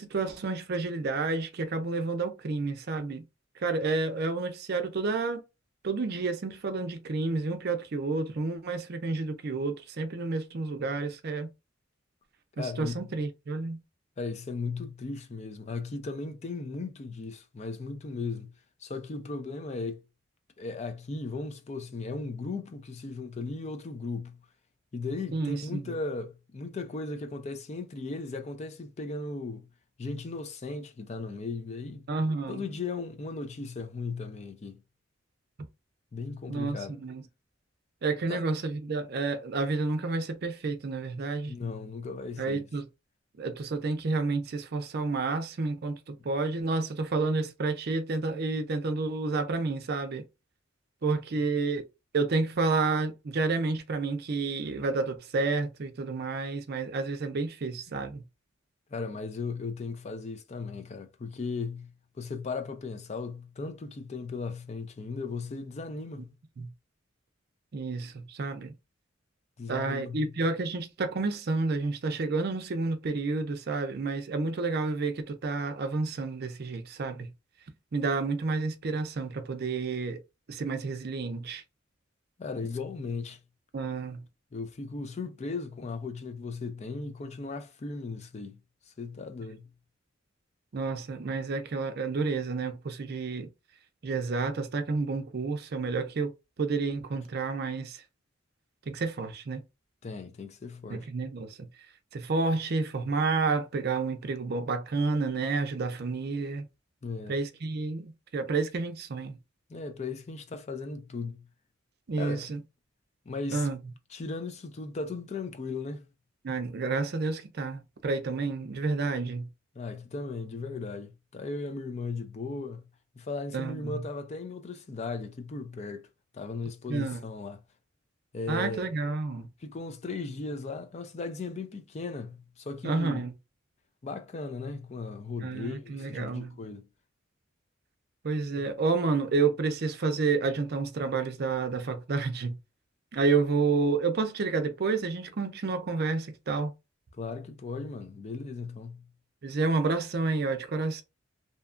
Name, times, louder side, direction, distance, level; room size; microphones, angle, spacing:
voice 1, 0.0-3.2 3.6-5.4 5.8-11.5 12.6-13.8 25.3-25.9 32.1-32.6 36.5-37.2 38.0-41.5 42.4-42.9 43.4-50.2 51.0-51.8 52.1-58.2 66.6-66.7 67.7-68.7 69.7-77.3 77.9-80.2 80.5-81.6 83.7-84.2 90.7-93.5 94.0-96.3 96.6-98.0 98.9-99.6 100.9-101.7 102.1-106.7 107.3-109.4 112.1-112.6 113.5-113.8 116.4-119.5 123.5-124.0 126.9-127.2 128.5-129.5 132.8-133.3 135.4-136.5 138.2-142.6 143.1-146.7 149.4-151.0, right 3 dB, 55° right, 0.5 m, -30 dB
voice 2, 12.6-13.1 14.2-18.5 18.8-20.0 20.6-24.4 24.9-29.7 30.0-32.0 32.5-34.8 36.1-37.0 38.3-38.4 41.5-42.7 51.3-51.4 58.9-66.3 69.6-70.3 82.4-83.4 84.5-88.6 89.0-89.7 100.0-101.1 107.0-107.4 109.7-111.5 112.2-112.5 113.3-113.7 114.1-116.1 119.7-122.8 123.2-126.1 126.3-127.6 128.3-128.9 129.6-133.3 134.0-136.9 138.6-138.7 147.1-149.1, left 3 dB, 35° left, 0.4 m, -37 dB
2.7 x 2.3 x 2.4 m
head